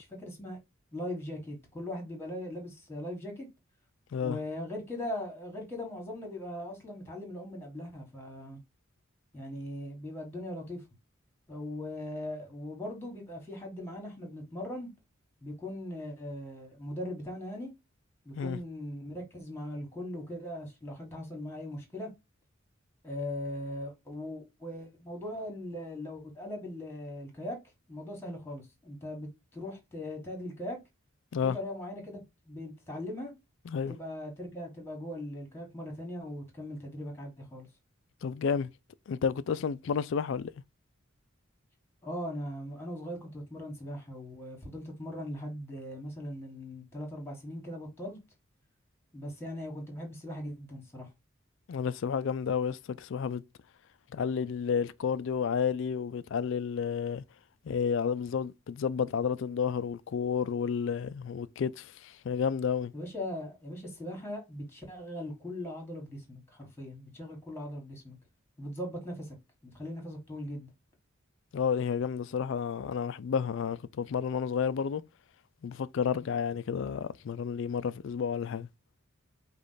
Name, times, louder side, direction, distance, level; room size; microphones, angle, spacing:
voice 1, 0.2-0.6 0.9-3.5 4.2-8.6 9.3-10.8 11.5-14.9 15.4-17.7 18.3-22.1 23.0-27.6 27.9-30.8 31.5-33.3 33.9-37.7 42.0-48.2 49.1-51.1 62.9-68.2 68.6-69.4 69.6-70.7, left 1 dB, 10° left, 1.7 m, -40 dB
voice 2, 38.2-38.7 39.1-40.5 51.7-53.4 54.1-57.2 57.6-62.9 71.5-75.0 75.6-78.7, left 6 dB, 60° left, 0.3 m, -31 dB
5.1 x 2.4 x 3.9 m
head